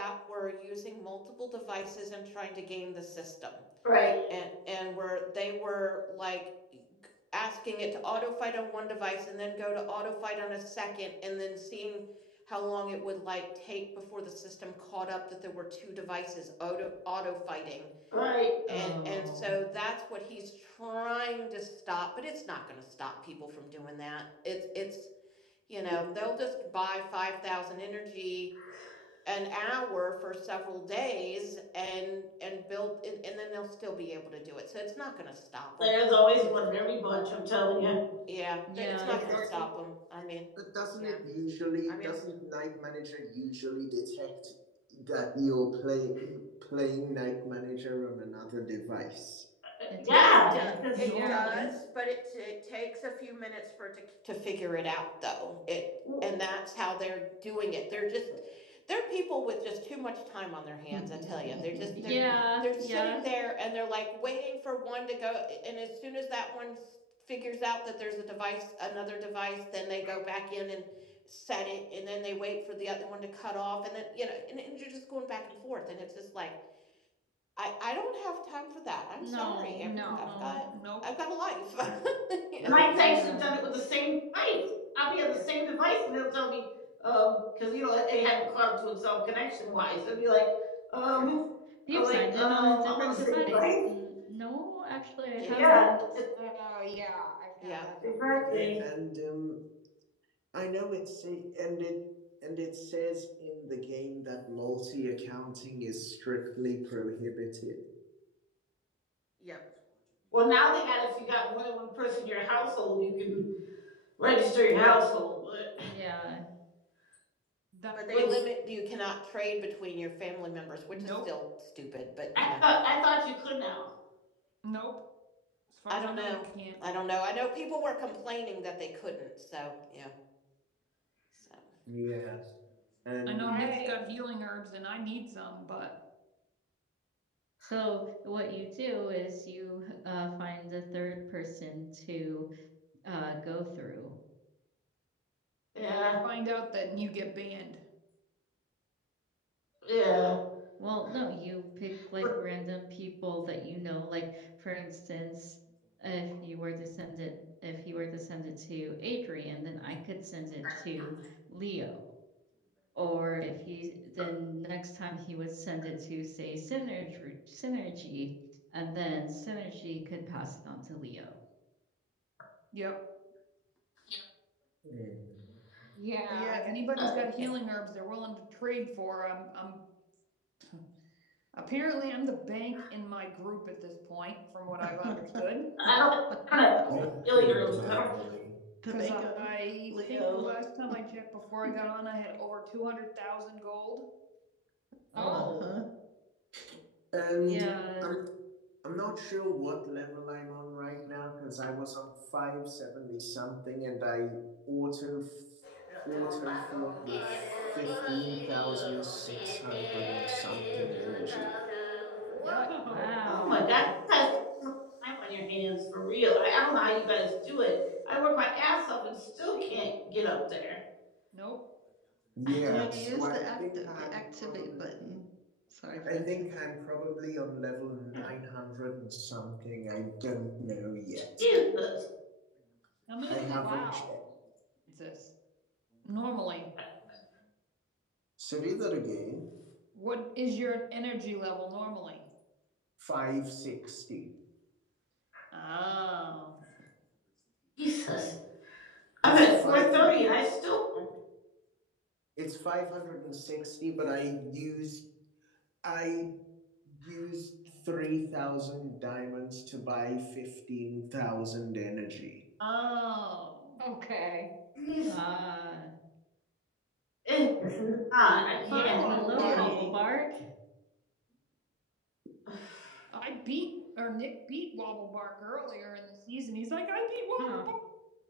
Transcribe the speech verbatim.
that were using multiple devices and trying to game the system. Right. And and where they were like asking it to auto fight on one device and then go to auto fight on a second, and then seeing how long it would like take before the system caught up that there were two devices auto auto fighting. Right. And oh. and so that's what he's trying to stop, but it's not going to stop people from doing that. It's it's you know, they'll just buy five thousand energy an hour for several days and and build and, and then they'll still be able to do it. So it's not going to stop them. There's always one every bunch, I'm telling you. Yeah, yeah, it's not going to stop them. I mean, but doesn't yeah. it usually I mean, doesn't Night Manager usually detect that you're play, playing Night Manager on another device? Yeah, it does, it does but it, it takes a few minutes for it to, to figure it out, though. It and that's how they're doing it. They're just they're people with just too much time on their hands. I tell you, they're just they're, yeah, they're sitting yeah. there and they're like waiting for one to go. And as soon as that one figures out that there's a device, another device, then they go back in and set it, and then they wait for the other one to cut off, and then you know, and, and you're just going back and forth, and it's just like. I, I don't have time for that. I'm no, sorry. I've, no, I've got nope. I've got a life. You know? My techs have done it with the same device. I'll be on the same device and they'll tell me, um, because you know they haven't caught up to itself connection wise. They'll be like, um, you like, um, I'm on the same device. No, actually, I haven't. Yeah, uh, yeah, I've yeah, exactly. And um, I know it's and it. And it says in the game that multi-accounting is strictly prohibited. Yep. Well, now they got, if you got more than one person in your household, you can register your household. But yeah. But they limit, you cannot trade between your family members, which nope. is still stupid. But I, thought, I thought you could now. Nope. I don't know. I don't know. I know people were complaining that they couldn't, so yeah. Yeah, and I know Nick's got healing herbs, and I need some, but so what you do is you uh, find a third person to uh, go through. Yeah, find out that you get banned. Yeah. Well, no, you pick like random people that you know. Like, for instance, if you were to send it, if you were to send it to Adrian, then I could send it to Leo. Or if he, then next time he would send it to, say, Synergy, Synergy, and then Synergy could pass it on to Leo. Yep. Yeah. Yeah. If anybody's got healing herbs they're willing to trade for, I'm, I'm. Apparently, I'm the bank in my group at this point, from what I've understood. I don't. Healing herbs. Because I think the last time I checked before I got on, I had over two hundred thousand gold. Oh. Uh-huh. And yeah. I'm, I'm not sure what level I'm on right now, because I was on five seventy something, and I auto auto fought with fifteen thousand six hundred something energy. Wow. Oh my God. I'm on your hands for real. I don't know how you guys do it. I work my ass off and still can't get up there. Nope. Yeah. You use so the, acti the activate button. Sorry. I think I'm probably on level nine hundred and something. I don't know yet. Jesus. How many? I haven't wow. checked. This normally. So read that again. What is your energy level normally? five sixty. Oh. Jesus. I'm at four thirty and I still. It's five hundred sixty, but I used I used three thousand diamonds to buy fifteen thousand energy. Oh, okay. Uh, it's not. I can't. Hello, Bark. I beat, or Nick beat Wobblebark earlier in the season. He's like, I beat Wobblebark.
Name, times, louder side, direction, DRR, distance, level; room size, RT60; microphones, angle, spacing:
voice 1, 0.0-3.5 4.3-6.4 6.7-6.8 7.3-12.0 12.5-17.9 18.7-25.1 25.7-28.5 29.3-36.0 38.3-40.5 41.0-41.2 41.9-42.1 50.1-50.2 50.5-55.8 56.2-62.2 62.6-66.8 67.3-70.8 71.3-76.5 77.6-79.9 80.2-80.7 81.0-83.0 85.3-85.4 91.1-91.3 95.3-95.5 97.6-97.9 109.4-109.6 118.0-121.4 121.8-122.6 125.9-126.4 126.8-130.1, equal, 5° left, 0 dB, 0.5 m, -38 dB
voice 2, 18.1-18.5 28.7-29.0 35.8-38.0 49.8-50.5 50.8-50.9 56.1-56.2 82.6-84.6 84.9-86.6 87.0-90.4 90.9-91.4 91.9-93.2 93.5-93.8 95.5-95.9 98.0-98.8 110.3-113.4 114.2-115.9 118.1-118.3 122.3-123.9 145.7-146.2 149.8-150.4 160.6-160.8 177.0-177.1 185.8-186.1 186.5-186.7 187.3-188.1 213.2-213.8 214.1-214.3 214.6-214.7 215.0-217.8 218.1-220.8 222.5-222.6 231.4-232.0 245.3-245.4 247.8-248.3 248.7-248.9 249.2-251.0 264.8-265.2 267.3-269.7 272.5-273.0, left 1 dB, 80° left, 0 dB, 1.1 m, -27 dB
voice 3, 18.7-19.5 25.9-26.0 38.7-39.7 40.6-44.5 44.9-49.4 49.9-51.7 60.9-63.2 79.2-81.0 82.6-83.5 91.9-96.0 96.4-99.6 100.5-101.9 102.4-107.8 115.8-116.4 117.7-117.9 120.9-121.2 124.6-124.9 125.8-126.8 131.9-132.4 133.1-135.9 137.7-142.6 143.0-144.1 146.2-147.8 150.8-155.6 156.0-157.3 157.6-162.0 163.0-168.3 168.7-171.3 172.7-172.9 174.8-175.4 175.9-179.8 180.6-180.8 181.7-185.9 186.5-188.5 188.8-194.0 195.1-195.9 196.5-196.8 197.1-198.2 198.8-204.4 204.7-205.3 206.1-211.6 212.3-213.9 221.3-221.6 222.4-225.3 225.8-231.9 233.1-234.3 235.0-235.2 236.0-236.7 238.4-239.4 239.9-242.2 243.0-244.3 245.5-246.6 249.2-250.3 252.4-255.0 255.8-256.3 256.9-264.5 265.1-265.9 268.6-270.5 273.1-273.7 274.0-277.7, right 1 dB, 60° right, 5 dB, 0.5 m, -36 dB
Women song echo, 205.6-214.9 215.6-215.7 216.8-217.0 217.5-217.7, left 3 dB, 55° left, 0.5 m, -39 dB
4.6 x 3.3 x 2.8 m, 0.96 s
head